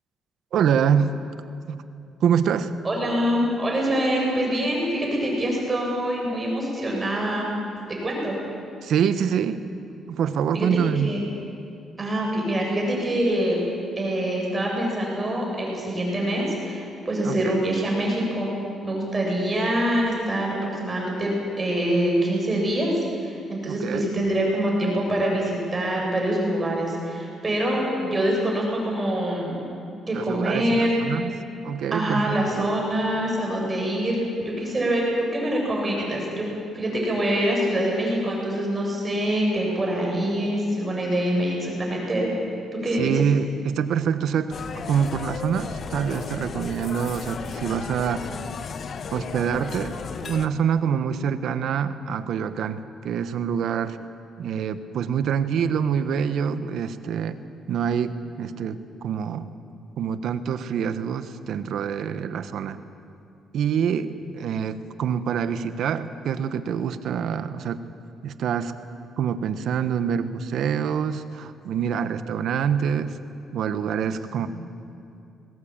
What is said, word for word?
Hola, ¿cómo estás? Hola, hola Israel. Pues bien, fíjate que aquí estoy muy emocionada. Te cuento. Sí, sí, sí. Por favor, Fíjate cuéntame. que, ah, ok, mira, fíjate que eh, estaba pensando el siguiente mes, pues hacer un Ok. viaje a México. Me gustaría estar aproximadamente eh, quince días, Ok. entonces pues sí tendría como tiempo para visitar varios lugares, pero yo desconozco como qué Los lugares y las comer. zonas. Ok, Ajá, las perfecto. zonas, a dónde ir. Yo quisiera ver, ¿tú qué me recomiendas? Yo, fíjate que voy a ir a Ciudad de México, entonces no sé qué hay por ahí, si es buena idea irme ahí exactamente. ¿Tú qué dices? Sí, está perfecto. O sea, como por las zonas, tal vez te recomiendo, o sea, si vas a hospedarte, una zona como muy cercana a Coyoacán, que es un lugar eh, pues muy tranquilo, muy bello, este, no hay este, como, como tantos riesgos dentro de la zona. Y eh, como para visitar, ¿qué es lo que te gusta? O sea, ¿estás como pensando en ver museos, venir a restaurantes o a lugares como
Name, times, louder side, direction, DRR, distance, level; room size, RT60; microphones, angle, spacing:
voice 1, 0.5-1.2 2.2-2.7 8.8-9.6 10.1-11.1 17.2-17.6 23.6-24.1 30.1-31.3 31.6-32.7 42.9-48.3 49.1-49.9 50.2-54.0 54.4-57.4 57.7-59.5 60.0-62.8 63.5-67.8 68.2-68.7 69.2-73.2 73.5-74.5, right 7 dB, 70° right, 11 dB, 1.2 m, -25 dB
voice 2, 2.8-7.5 7.9-8.4 10.5-11.2 12.0-13.7 14.0-18.5 18.8-29.6 30.1-31.0 31.9-36.5 36.7-42.3 42.8-43.2 74.4-74.5, right 1 dB, 25° right, -2 dB, 7.5 m, -25 dB
sound 1, 44.5-50.5, left 6 dB, 50° left, 1.0 m, -34 dB
20.5 x 18.5 x 8.8 m, 2.5 s
cardioid pair, 90°, 0 cm